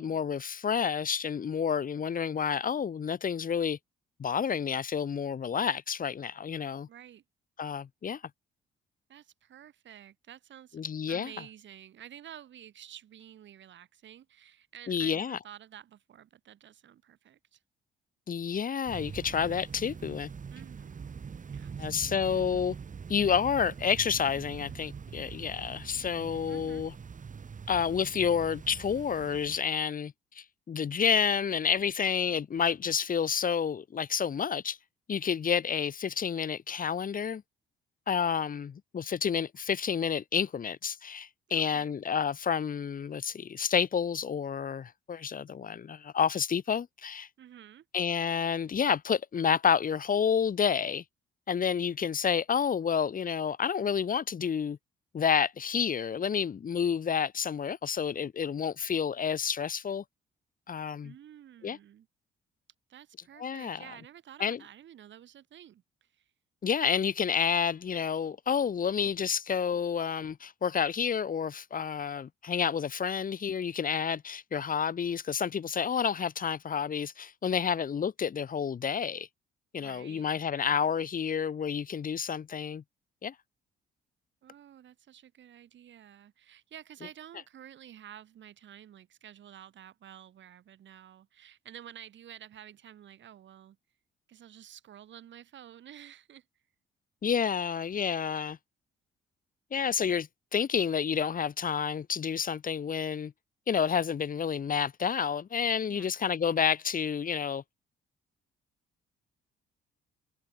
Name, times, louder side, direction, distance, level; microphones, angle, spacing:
voice 1, 0.0-3.8 4.2-6.9 7.6-8.2 10.8-11.3 14.9-15.4 18.3-20.3 21.8-22.8 23.1-26.9 27.7-34.8 35.1-37.4 38.1-47.3 47.9-51.0 51.5-54.8 55.1-60.0 60.7-61.1 61.6-61.8 63.4-63.8 64.4-64.6 66.6-79.3 79.7-82.8 83.2-83.3 97.2-98.6 99.7-103.3 103.7-107.6, left 7 dB, 45° left, 1.4 m, -29 dB
voice 2, 6.9-7.2 9.1-10.8 11.1-17.6 20.5-22.7 26.5-26.9 41.5-42.0 47.4-47.9 61.0-62.1 62.9-66.3 79.8-80.3 84.4-93.8 94.3-96.5 105.9-106.1, right 10 dB, 70° right, 7.4 m, -51 dB
Distant Thunder, 18.9-29.6, right 6 dB, 40° right, 3.1 m, -43 dB
cardioid pair, 90°, 20 cm